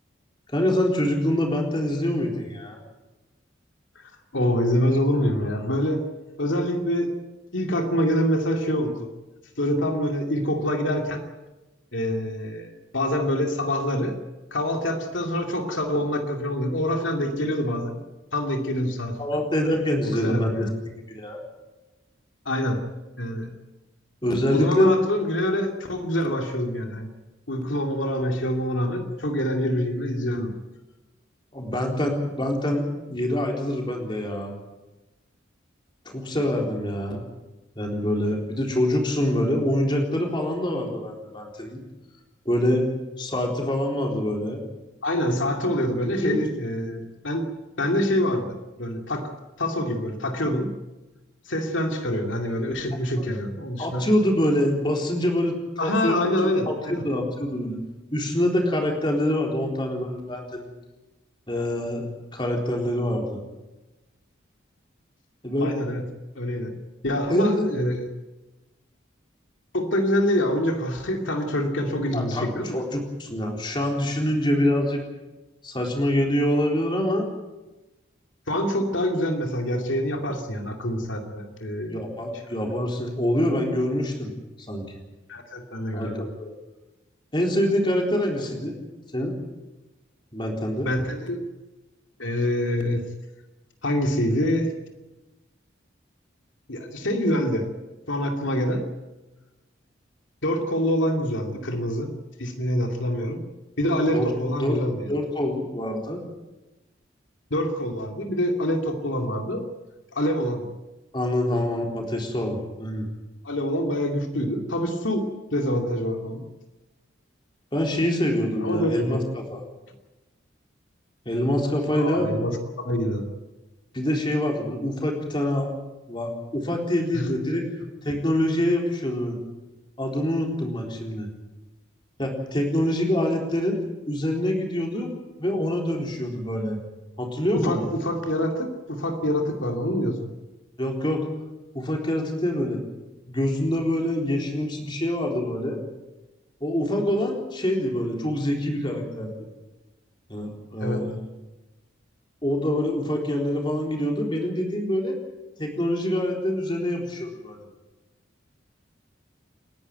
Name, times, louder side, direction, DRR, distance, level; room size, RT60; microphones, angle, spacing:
voice 1, 0.5-2.8 19.2-20.7 21.1-21.4 24.2-24.9 31.5-34.5 36.1-37.2 37.8-41.8 42.5-42.9 43.2-44.6 46.2-46.5 53.1-53.3 53.8-55.5 55.8-57.8 58.1-60.7 61.5-62.1 62.3-63.4 65.4-65.7 67.3-67.7 72.1-75.0 75.6-77.3 81.9-84.3 84.7-84.8 85.9-86.5 87.3-88.7 89.1-89.3 90.3-90.9 104.1-104.8 105.1-106.2 111.1-113.1 117.7-119.6 121.3-122.3 123.9-125.7 126.1-127.6 128.0-129.4 130.0-131.3 132.2-133.8 134.1-135.1 135.4-136.8 137.2-137.9 140.8-141.3 141.7-142.8 143.3-145.8 146.6-149.5 150.3-151.3 152.4-155.2 155.6-157.6, left 1 dB, 25° left, 0 dB, 3.9 m, -25 dB
voice 2, 4.3-6.1 6.4-7.1 7.5-9.1 9.6-11.2 11.9-14.2 14.5-18.0 18.3-19.4 20.2-20.7 22.5-22.8 23.2-23.5 24.5-27.1 27.5-30.5 45.0-47.4 47.8-49.3 49.6-50.7 51.5-54.1 55.8-57.0 65.6-66.0 66.4-66.7 67.0-68.1 69.7-72.8 78.5-82.1 85.3-86.2 90.8-91.4 92.2-93.0 93.8-94.7 96.7-97.7 98.1-98.9 100.4-102.1 102.4-103.4 103.8-105.1 107.5-109.6 110.1-110.7 111.5-111.6 113.4-115.2 115.5-116.4 118.6-119.2 122.0-123.2 127.1-127.3 137.5-140.3 150.8-151.1, equal, 75° left, 3 dB, 2.6 m, -25 dB
29.5 x 11.5 x 9.3 m, 1.1 s
head